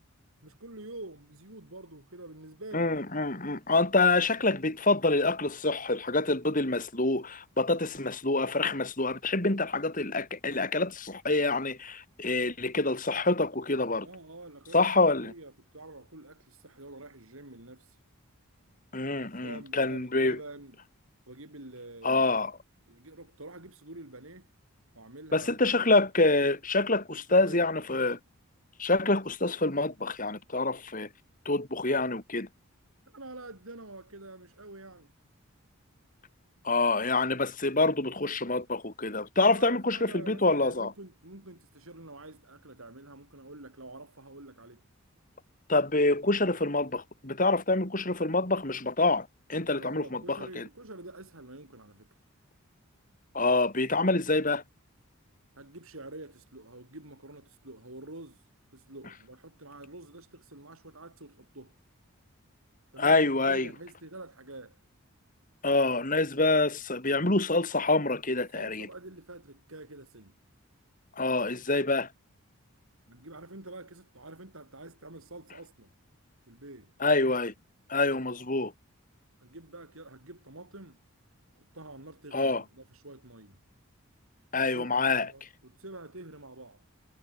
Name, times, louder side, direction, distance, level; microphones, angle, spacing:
voice 1, 0.4-2.9 14.0-14.8 15.2-18.0 19.2-20.8 21.3-22.5 22.9-24.5 24.9-25.7 27.1-27.6 33.1-35.1 39.5-44.8 49.8-52.1 55.6-61.7 62.9-64.8 68.5-70.3 73.1-75.9 76.4-76.9 79.4-81.0 81.5-83.6 84.6-86.8, right 2 dB, 65° right, 4.6 m, -47 dB
voice 2, 2.7-14.1 14.7-15.3 18.9-20.4 22.0-22.5 25.3-28.2 28.8-31.1 31.4-32.5 36.6-40.9 45.7-50.7 53.3-54.6 63.0-63.7 65.6-68.9 71.2-72.1 77.0-77.5 77.9-78.7 82.3-82.6 84.5-85.3, left 2 dB, 35° left, 2.8 m, -26 dB
head